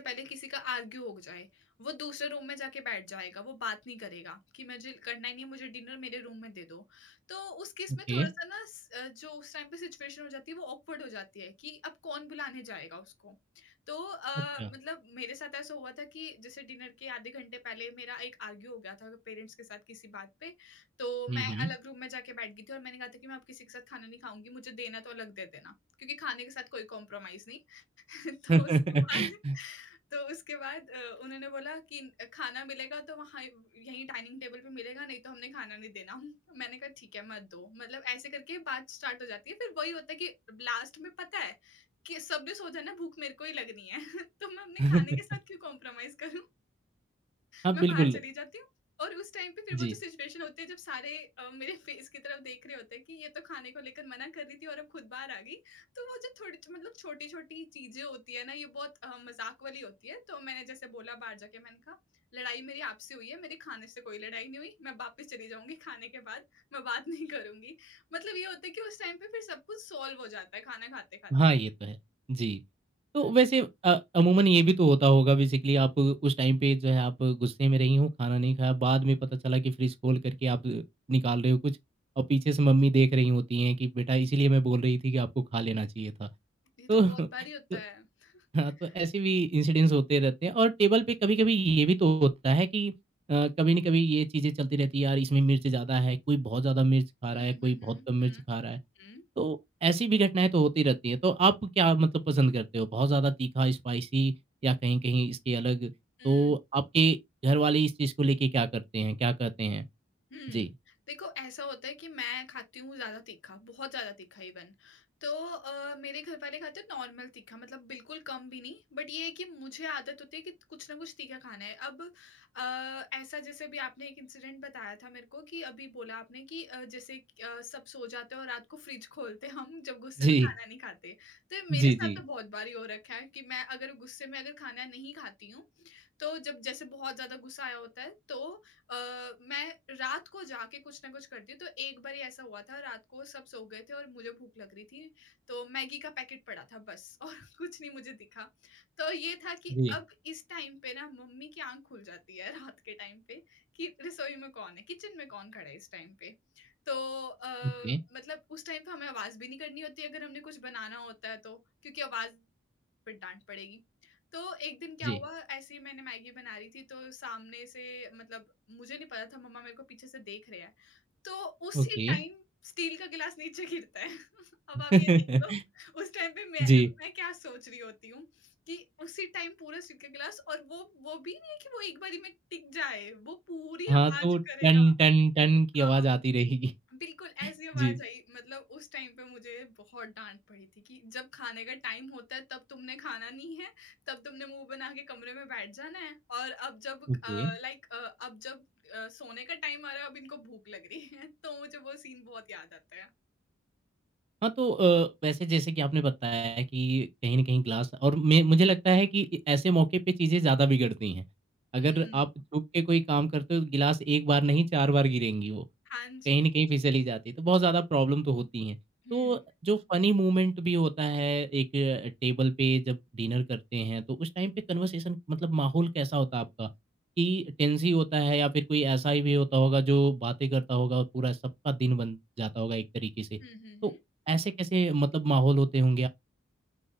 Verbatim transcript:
पहले किसी का आर्ग्यू हो जाए, वो दूसरे रूम में जाके बैठ जाएगा, वो बात नहीं करेगा कि मुझे करना ही नहीं है, मुझे डिनर मेरे रूम में दे दो। तो उस केस में ओके। थोड़ा-सा ना स अ, जो उस टाइम पे सिचुएशन हो जाती है वो ऑकवर्ड हो जाती है कि अब कौन बुलाने जाएगा उसको। तो अ, अच्छा। मतलब मेरे साथ ऐसा हुआ था कि जैसे डिनर के आधे घंटे पहले मेरा एक आर्ग्यू हो गया था पेरेंट्स के साथ किसी बात पे, तो हुँ, मैं हुँ। अलग रूम में जाके बैठ गई थी और मैंने कहा था कि मैं अब किसी के साथ खाना नहीं खाऊँगी, मुझे देना तो अलग दे देना, क्योंकि खाने के साथ कोई कॉम्प्रोमाइज़ नहीं। तो उसके बाद तो उसके बाद अ, उन्होंने बोला कि खाना मिलेगा तो वहाँ यहीं डाइनिंग टेबल पे मिलेगा, नहीं तो हमने खाना नहीं देना। मैंने कहा ठीक है मत दो। मतलब ऐसे करके बात स्टार्ट हो जाती है। फिर वही होता है कि लास्ट में पता है कि सबने सो जाना, भूख मेरे को ही लगनी है। तो मैं अपने खाने के साथ क्यों कॉम्प्रोमाइज़ करूँ? हाँ, मैं बाहर बिल्कुल। चली जाती हूँ और उस टाइम पे फिर वो जो जी। सिचुएशन होती है जब सारे अ, मेरे फेस की तरफ देख रहे होते हैं कि ये तो खाने को लेकर मना कर रही थी और अब खुद बाहर आ गई। तो वो जो थोड़ी मतलब छोटी-छोटी चीज़ें होती है ना, ये बहुत अ, मज़ाक वाली होती है। तो मैंने जैसे बोला बाहर जाके, मैंने कहा लड़ाई मेरी आपसे हुई है, मेरे खाने से कोई लड़ाई नहीं हुई। मैं वापस चली जाऊँगी खाने के बाद, मैं बात नहीं करूँगी। मतलब ये होता है कि उस टाइम पे फिर सब कुछ सॉल्व हो जाता है खाना हाँ, खाते-खाते। ये तो है। जी। तो हुँ। वैसे अ, अमूमन ये भी तो होता होगा बेसिकली आप उस टाइम पे जो है आप गुस्से में रही हो, खाना नहीं खाया, बाद में पता चला कि फ्रिज खोल करके आप निकाल रहे हो कुछ और पीछे से मम्मी देख रही होती हैं कि बेटा इसीलिए मैं बोल रही थी कि आपको खा लेना चाहिए था। ये तो तो बहुत बार ही होता तो है। हाँ, तो ऐसे भी इंसिडेंट्स होते रहते हैं और टेबल पे कभी-कभी ये भी तो होता है कि अ, कभी न कभी ये चीज़ें चलती रहती है, यार इसमें मिर्च ज़्यादा है, कोई बहुत ज़्यादा मिर्च खा रहा है, हुँ, कोई हुँ, बहुत हुँ, कम मिर्च हुँ, खा रहा है। हुँ। तो ऐसी भी घटनाएँ तो होती रहती हैं। तो आप क्या मतलब पसंद करते हो? बहुत ज़्यादा तीखा, स्पाइसी या कहीं-कहीं इसके अलग? हुँ, तो आपके घर वाले इस चीज़ को लेके क्या करते हैं, क्या कहते हैं? हुँ। जी। देखो ऐसा होता है कि मैं खाती हूँ ज़्यादा तीखा, बहुत ज़्यादा तीखा इवन। तो अ, मेरे घर वाले खाते हैं नॉर्मल तीखा, मतलब बिल्कुल कम भी नहीं, बट ये है कि मुझे आदत होती है कि कुछ ना कुछ तीखा खाना है। अब अ, ऐसा जैसे अभी आपने एक इंसिडेंट बताया था मेरे को कि अभी बोला आपने कि अ, जैसे अ, सब सो जाते हैं और रात को फ्रिज खोलते हैं हम जब गुस्से में जी। खाना नहीं खाते। तो ये मेरे जी, साथ जी। तो बहुत बारी हो रखा है कि मैं अगर गुस्से में अगर खाना नहीं खाती हूँ, तो जब जैसे बहुत ज़्यादा गुस्सा आया होता है तो अ, मैं रात को जाके कुछ ना कुछ करती हूँ। तो एक बारी ऐसा हुआ था, रात को सब सो गए थे और मुझे भूख लग रही थी, तो मैगी का पैकेट पड़ा था बस और कुछ नहीं मुझे दिखा। तो ये था कि जी। अब इस टाइम पे ना मम्मी की आँख खुल जाती है रात के टाइम पे कि रसोई में कौन है, किचन में कौन खड़ा है इस टाइम पे। तो अ, ओके। मतलब उस टाइम पे हमें आवाज़ भी नहीं करनी होती अगर हमने कुछ बनाना होता है तो, क्योंकि आवाज़ फिर डाँट पड़ेगी। तो एक दिन क्या जी। हुआ, ऐसे ही मैंने मैगी बना रही थी तो सामने से मतलब मुझे नहीं पता था मम्मा मेरे को पीछे से देख रहे हैं। तो उसी ओके। टाइम स्टील का गिलास नीचे गिरता है। अब आप ये देखो उस टाइम पे मैं जी। मैं क्या सोच रही होती हूँ कि उसी टाइम पूरा स्टील का गिलास, और वो वो भी नहीं है कि वो एक बारी में टिक जाए, वो पूरी हाँ, आवाज़ तो करेगा। टन, टन, टन की हाँ। आवाज़ आती रहेगी। बिल्कुल, ऐसी जी। आवाज़ आई, मतलब उस टाइम पे मुझे बहुत डाँट पड़ी थी कि जब खाने का टाइम होता है तब तुमने खाना नहीं है, तब तुमने मुँह बना के कमरे में बैठ जाना है, और अब जब अ, ओके। लाइक अ, अब जब अ, सोने का टाइम आ रहा है, अब इनको भूख लग रही है। तो मुझे वो सीन बहुत याद आता है। हाँ, तो अ, वैसे जैसे कि आपने बताया कि कहीं न कहीं ग्लास और मैं मुझे लगता है कि इ ऐसे मौके पे चीज़ें ज़्यादा बिगड़ती हैं। अगर हुँ, आप छुप के कोई काम करते हो, तो गिलास एक बार नहीं चार बार गिरेंगी वो, हाँ कहीं जी। न कहीं फिसल ही जाती है, तो बहुत ज़्यादा प्रॉब्लम तो होती हैं। हुँ, तो जो फ़नी मोमेंट भी होता है एक टेबल पे जब डिनर करते हैं, तो उस टाइम पे कन्वर्सेशन मतलब माहौल कैसा होता है आपका? कि टेंस ही होता है या फिर कोई ऐसा ही भी होता होगा जो बातें करता होगा और पूरा सबका दिन बन जाता होगा एक तरीके से? हुँ, हुँ, तो हुँ। ऐसे कैसे मतलब माहौल होते होंगे?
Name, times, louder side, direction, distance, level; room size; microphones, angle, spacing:
voice 1, 0.0-46.5 47.5-48.7 49.0-62.0 62.3-71.3 73.2-73.3 86.8-88.4 97.3-98.4 99.0-99.2 106.2-106.6 110.3-110.7 111.1-162.4 163.1-184.9 185.8-186.1 186.9-203.1 211.8-212.3 215.9-216.5 219.0-219.4 233.4-234.0, left 5 dB, 70° left, 0.8 m, -41 dB
voice 2, 21.3-21.7 28.5-29.5 44.8-45.0 47.6-48.2 49.7-50.0 71.3-72.0 72.3-72.6 73.1-79.2 79.4-80.8 81.1-81.8 82.2-86.3 86.9-87.3 88.5-92.9 93.3-98.8 99.4-104.3 104.6-105.9 106.2-107.2 107.4-109.8 110.5-110.7 130.2-130.5 131.7-132.2 149.8-149.9 157.8-158.0 165.0-165.2 171.7-172.2 174.9-175.6 176.6-176.9 183.9-186.7 187.4-187.5 187.8-188.0 197.3-197.5 204.4-211.2 211.7-215.6 216.3-218.8 219.1-226.7 227.2-231.4 231.6-233.4 233.8-233.9 234.3-236.1, right 3 dB, 30° right, 0.3 m, -26 dB
4.9 x 3.9 x 2.5 m
head